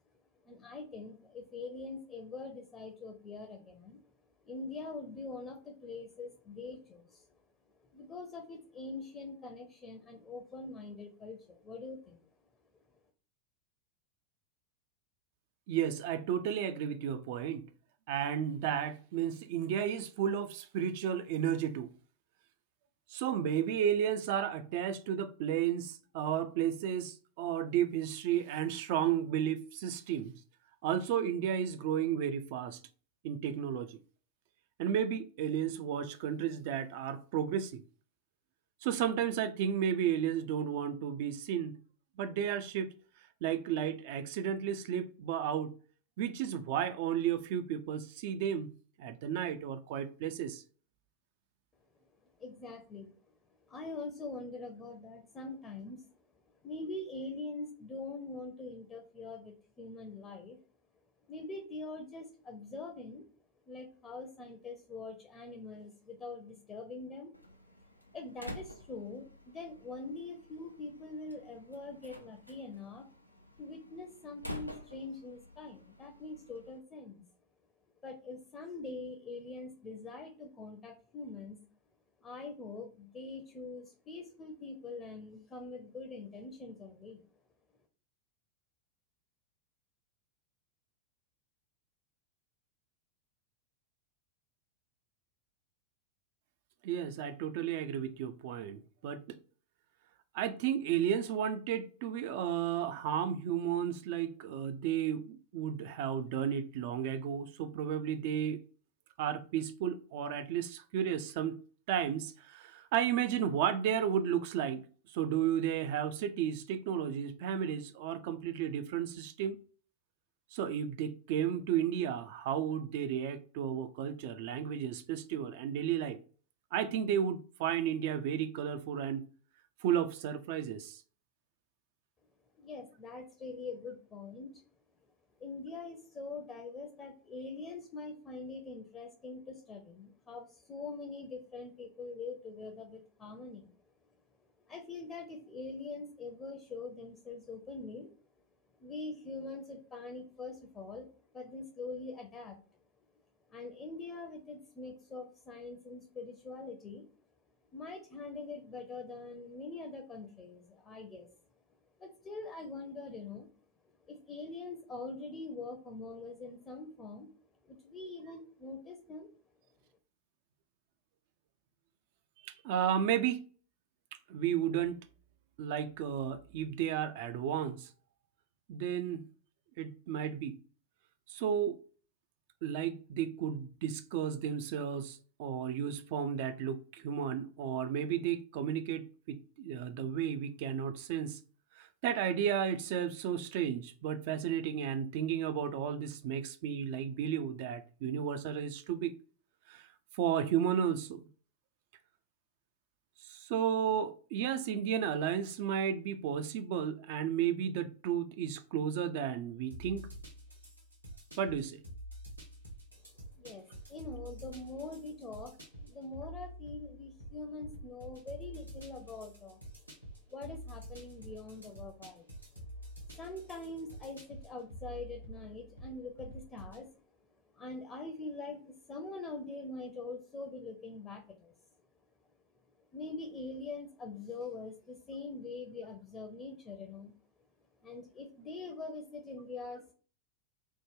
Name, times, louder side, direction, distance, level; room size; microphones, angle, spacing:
voice 1, 0.4-4.0 4.4-7.3 7.9-12.2 52.4-53.1 53.7-56.2 56.6-60.6 61.3-63.3 63.7-67.3 68.1-73.1 73.6-77.2 78.0-81.6 82.2-87.3 132.6-134.6 135.4-143.7 144.7-148.1 148.8-151.1 151.3-152.6 153.5-157.1 157.7-161.3 162.0-163.5 164.1-167.3 167.6-169.3 213.4-213.6 213.9-215.5 215.8-219.6 220.3-222.3 222.6-222.7 223.1-226.9 227.5-231.5 232.9-237.1 237.8-239.9, left 3 dB, 20° left, 0.5 m, -44 dB
voice 2, 15.7-17.7 18.1-21.9 23.1-30.3 30.8-32.8 33.2-34.0 34.8-37.8 38.8-41.7 42.2-42.9 43.4-45.8 46.2-50.6 96.8-99.4 100.3-108.6 109.2-111.6 111.9-119.6 120.5-126.2 126.7-129.3 129.8-131.0 172.4-173.4 174.3-175.0 175.6-177.9 178.7-179.2 179.8-180.6 181.3-181.8 182.6-191.4 191.8-199.1 199.7-199.9 200.1-201.3 203.2-210.1 211.4-211.8, right 9 dB, 50° right, 0.3 m, -33 dB
Slam, 67.3-76.8, equal, 90° left, 0.3 m, -49 dB
sound 1, 209.7-226.9, equal, 85° right, 0.7 m, -48 dB
3.0 x 2.1 x 3.5 m
figure-of-eight pair, 90°, 0 cm